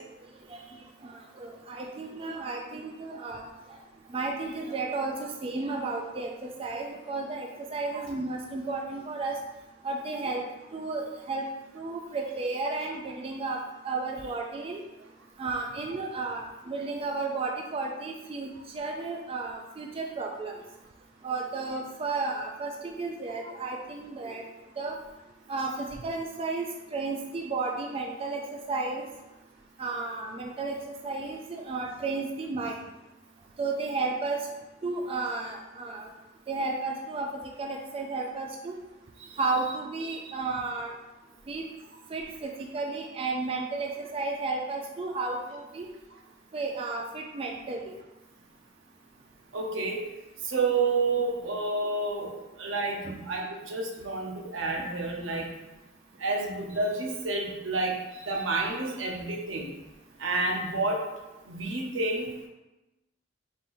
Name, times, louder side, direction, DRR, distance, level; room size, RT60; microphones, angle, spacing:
voice 1, 1.0-3.4 4.1-9.4 9.8-10.4 10.7-11.5 11.7-14.8 15.4-20.6 21.2-24.4 24.8-25.0 25.5-29.1 29.8-30.8 31.0-32.8 33.6-34.5 34.8-36.1 36.5-38.7 39.4-40.9 41.5-41.6 42.1-45.9 46.5-47.9 53.0-53.2 54.8-54.9, right 3 dB, 30° right, 2 dB, 0.3 m, -33 dB
voice 2, 49.5-50.0 50.4-53.0 53.2-55.5 56.2-59.7 60.2-61.0 61.5-62.3, right 3 dB, 70° right, 0 dB, 0.8 m, -29 dB
4.3 x 3.5 x 2.5 m, 1.0 s
head